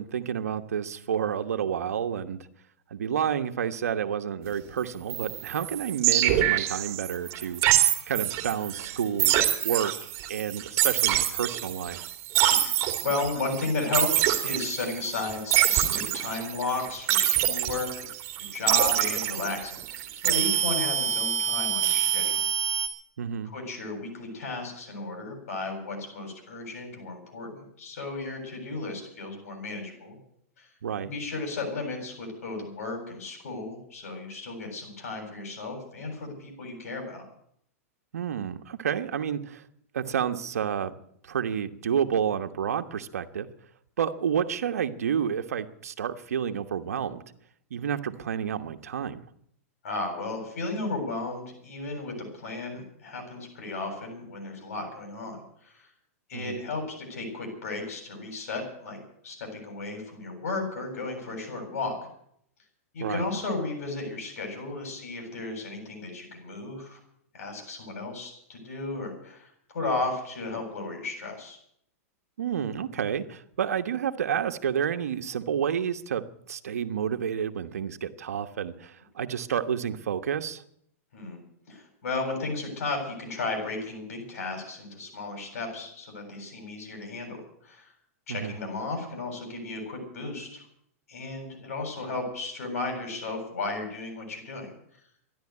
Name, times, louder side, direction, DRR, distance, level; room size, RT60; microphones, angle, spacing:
voice 1, 0.0-2.4 2.9-7.6 8.1-9.9 10.3-12.0 23.2-23.5 30.8-31.1 38.1-39.6 39.9-40.9 41.2-43.5 44.0-47.2 47.7-49.2 56.3-56.6 63.0-63.2 72.4-80.6 88.3-88.5, right 8 dB, 85° right, 7 dB, 1.2 m, -30 dB
sound 1, 5.1-22.9, right 12 dB, 40° right, 2.5 m, -26 dB
voice 2, 12.6-18.0 18.4-22.5 23.4-30.2 30.6-30.7 31.0-37.2 49.8-55.9 56.3-59.0 59.2-62.0 62.9-67.0 67.3-71.6 81.1-81.4 81.7-87.9 88.3-90.6 91.1-94.7, left 3 dB, 75° left, 3 dB, 7.7 m, -34 dB
13.0 x 11.5 x 9.7 m, 0.69 s
hypercardioid pair, 130°, 8 cm